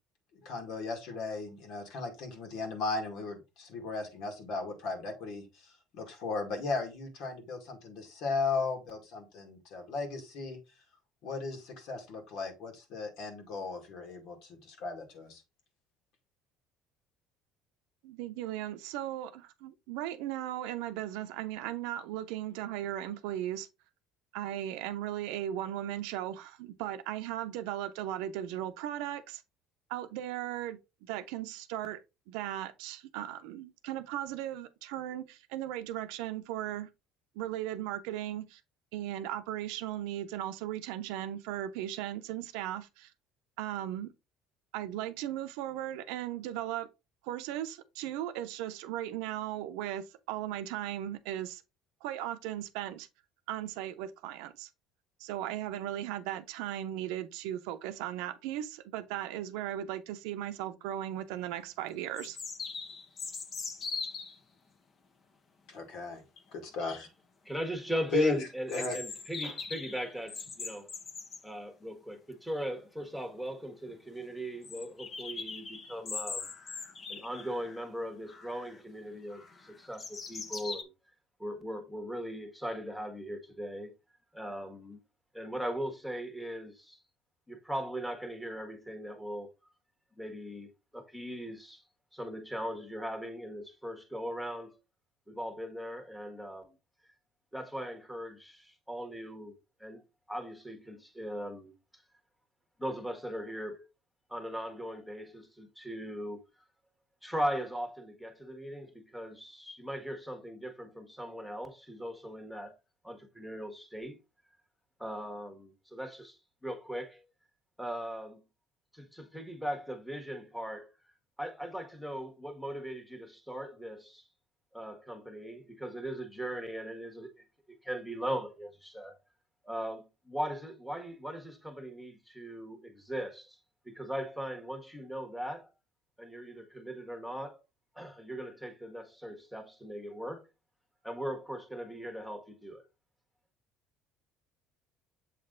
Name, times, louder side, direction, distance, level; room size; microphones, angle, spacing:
voice 1, 0.3-10.6 11.2-15.4 65.7-66.2 66.5-67.1 68.1-68.4 68.7-69.0, left 3 dB, 70° left, 2.1 m, -36 dB
voice 2, 18.0-23.7 24.3-29.4 29.9-32.0 32.3-36.9 37.4-38.6 38.9-43.1 43.6-44.1 44.7-46.9 47.2-51.6 52.0-53.1 53.5-54.7 55.2-62.4, right 12 dB, 85° right, 0.7 m, -37 dB
sound 1, 61.2-61.3 62.2-64.4 68.7-71.4 73.1-73.2 73.4-73.5 73.9-74.0 74.6-77.9 78.3-78.8 79.3-80.8, left 4 dB, 35° left, 1.0 m, -41 dB
voice 3, 67.4-70.9 71.4-76.5 77.1-80.9 81.4-83.9 84.3-85.0 85.3-87.0 87.5-89.5 90.2-91.8 92.1-94.7 95.3-96.7 97.5-100.0 100.3-102.0 102.8-103.9 104.3-106.4 107.2-112.8 113.0-114.2 115.0-117.2 117.8-118.4 118.9-120.9 121.4-124.2 124.7-127.4 127.8-129.2 129.6-133.6 133.8-135.7 136.2-137.6 137.9-140.5 141.0-142.8, equal, ahead, 1.5 m, -39 dB
7.5 x 3.3 x 3.8 m
cardioid pair, 120°, 0 cm